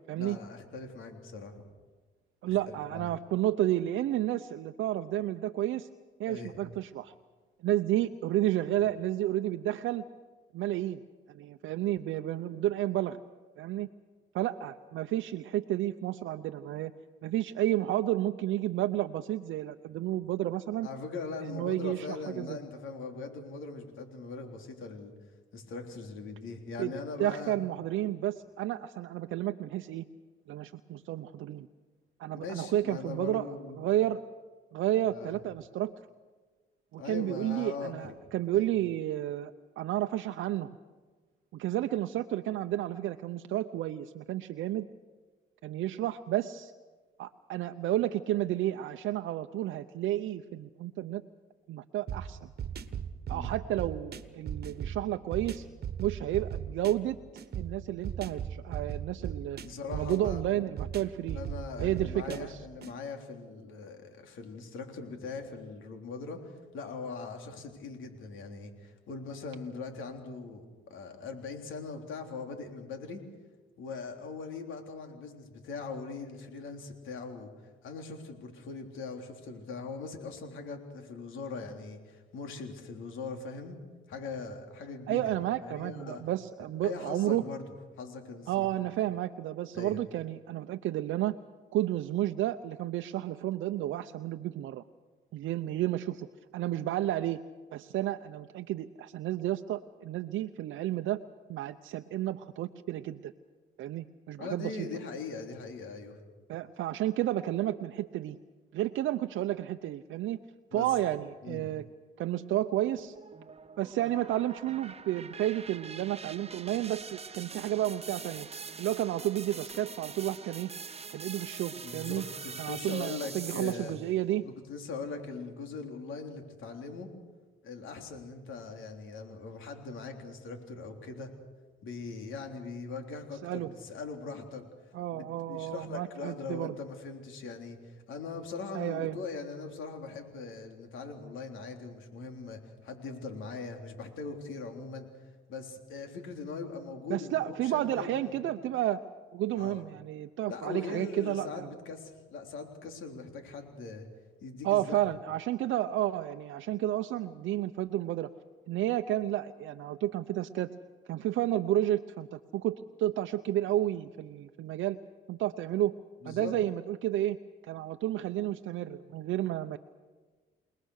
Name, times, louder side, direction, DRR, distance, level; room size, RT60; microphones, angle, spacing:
voice 1, 0.2-1.6 2.5-3.1 6.3-6.6 20.8-25.1 25.5-27.6 32.3-33.8 35.1-35.4 37.0-38.1 38.5-38.7 53.3-53.5 59.6-60.7 61.2-73.2 73.8-83.8 84.1-85.3 85.6-86.3 86.8-87.6 88.0-88.9 89.7-90.0 104.4-106.2 110.7-111.0 111.4-111.7 121.8-123.9 124.4-127.1 127.6-131.3 131.8-134.7 135.1-148.6 149.6-149.8 150.5-154.1 154.4-155.0 166.2-166.6, left 4 dB, 80° left, 4 dB, 3.7 m, -41 dB
voice 2, 2.4-5.9 6.2-7.1 7.6-10.0 10.5-11.0 11.3-13.2 13.6-13.9 14.3-16.9 17.2-20.9 21.4-22.1 22.4-22.6 26.8-26.9 27.2-30.1 30.5-31.7 32.2-34.2 34.7-35.9 36.9-40.7 41.5-44.9 45.6-46.7 47.2-51.2 51.7-52.5 53.3-55.7 56.0-57.2 57.5-59.6 59.9-61.4 61.8-62.6 85.1-87.4 88.5-91.4 91.7-94.8 95.3-96.3 96.5-97.4 97.7-101.2 101.5-103.3 103.8-104.9 106.5-108.4 108.7-110.4 110.7-111.9 112.2-113.2 113.8-120.7 121.1-122.2 122.6-124.4 133.4-133.7 134.9-136.7 138.7-139.2 147.1-149.0 149.3-151.7 154.6-158.3 158.7-160.7 161.1-165.0 165.3-165.9 166.3-167.4 167.6-169.8, right 13 dB, 80° right, 7 dB, 0.7 m, -31 dB
sound 1, 52.1-63.0, right 8 dB, 55° right, 1.4 m, -38 dB
sound 2, 113.0-124.1, right 5 dB, 30° right, 1.2 m, -44 dB
28.5 x 19.5 x 6.5 m, 1.4 s
cardioid pair, 90°, 20 cm